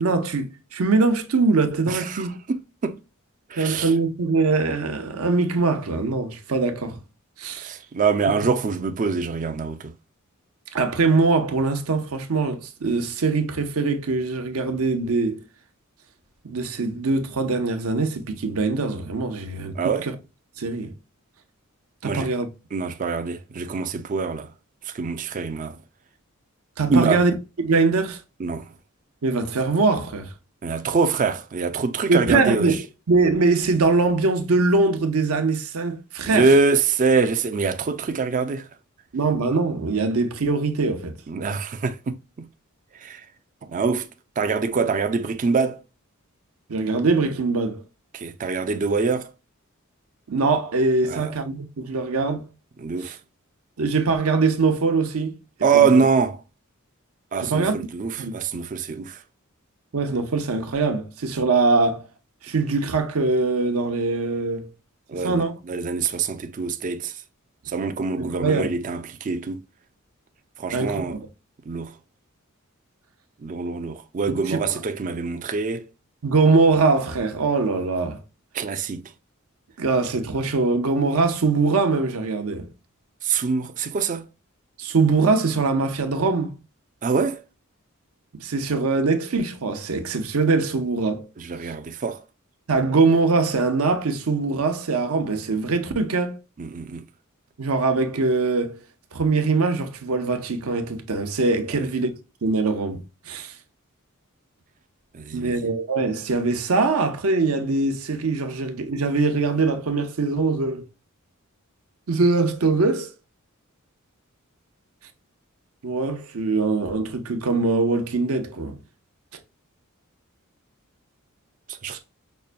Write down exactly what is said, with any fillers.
Non, tu, tu mélanges tout, là. T'es dans la cuisine. T'es en train de me faire, euh, un micmac, là. Non, je suis pas d'accord. Non, mais un jour, faut que je me pose et je regarde Naruto. Après, moi, pour l'instant, franchement, euh, série préférée que j'ai regardée des, de ces deux, trois dernières années, c'est Peaky Blinders. Vraiment, j'ai un Ah coup de ouais? cœur pour cette série. T'as Moi, pas j'ai... regardé, Non, j'ai pas regardé. J'ai commencé Power, là. Parce que mon petit frère, il m'a... t'as Il pas m'a... regardé Peaky Blinders? Non. Mais va te faire voir, frère. Il y a trop, frère. Il y a trop de trucs à Mais regarder, frère, mais, wesh. mais, mais c'est dans l'ambiance de Londres des années cinq, frère. Je sais, je sais, mais il y a trop de trucs à regarder. Non, bah non, il y a des priorités, en fait. Ah, ouf. T'as regardé quoi? T'as regardé Breaking Bad? J'ai regardé Breaking Bad. Ok. T'as regardé The Wire? Non, et ça, Ah, carrément, faut que je le regarde. de ouf. J'ai pas regardé Snowfall aussi. Il faut que Oh je... non! Ah, T'as pas Snowfall, regardé? de ouf. Ah, Snowfall, c'est ouf. Ouais, Snowfall, c'est incroyable. C'est sur la chute du crack euh, dans les... euh, C'est Ouais, ça, non? dans les années soixante et tout, aux States. Ça montre comment le gouvernement, il Incroyable. était impliqué et tout. Franchement, Incroyable. lourd. Lourd, lourd, lourd. Ouais, Je sais Gomorrah, c'est pas. toi qui m'avais montré. Gomorrah, frère. Oh là là. Classique. Ah, c'est trop chaud. Gomorrah, Subura, même, j'ai regardé. Soumr... C'est quoi ça? Subura, c'est sur la mafia de Rome. Ah ouais? C'est sur euh, Netflix, je crois. C'est exceptionnel, Subura. Je vais regarder fort. T'as Gomorrah, c'est à Naples, et Subura, c'est à Rome. Ben, c'est vrai truc, hein. Hum, hum, hum. Genre, avec euh, première image, genre, tu vois le Vatican et tout. Putain, c'est quelle ville exceptionnelle, Rome. Vas-y, Mais vas-y. ouais, s'il y avait ça, après, il y a des séries. Genre, j'ai reg- j'avais regardé la première saison de The Last of Us. Ouais, c'est un, un truc comme euh, Walking Dead, quoi. Ça, je-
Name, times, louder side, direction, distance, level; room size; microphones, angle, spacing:
voice 1, 0.0-2.3 3.6-7.0 7.4-7.7 8.4-8.6 10.7-15.4 16.4-20.2 20.6-20.9 22.0-22.5 26.8-28.2 29.2-30.3 32.1-36.5 39.1-41.1 46.7-47.8 50.3-52.5 53.0-53.2 53.8-55.4 55.7-56.0 57.4-57.9 58.2-58.4 59.9-62.0 62.4-64.7 65.1-65.5 68.2-68.7 70.7-71.2 74.3-74.8 76.2-78.2 79.8-82.7 84.8-86.5 88.3-91.2 91.6-91.7 92.7-96.4 97.6-98.8 99.1-102.1 102.4-103.5 105.3-110.9 112.1-113.1 115.8-118.8 121.8-122.0, right 3 dB, 75° right, 0.7 m, -22 dB
voice 2, 1.9-2.6 2.8-2.9 3.5-3.9 7.6-9.9 19.8-20.1 22.0-22.3 22.7-24.5 24.9-25.8 26.9-27.2 28.4-28.7 30.6-32.7 36.2-38.6 41.3-42.0 42.4-42.5 43.0-43.2 43.7-44.1 44.4-45.8 48.1-49.3 51.1-51.3 52.8-53.1 55.6-56.4 57.3-59.2 65.1-67.1 67.7-69.6 70.6-71.2 71.7-71.9 73.4-75.9 78.5-79.0 83.2-84.2 87.0-87.4 91.4-92.2 96.6-97.0 101.7-101.9 105.1-105.6 121.8-122.0, right 4 dB, 35° right, 0.4 m, -24 dB
5.3 x 2.2 x 2.4 m
head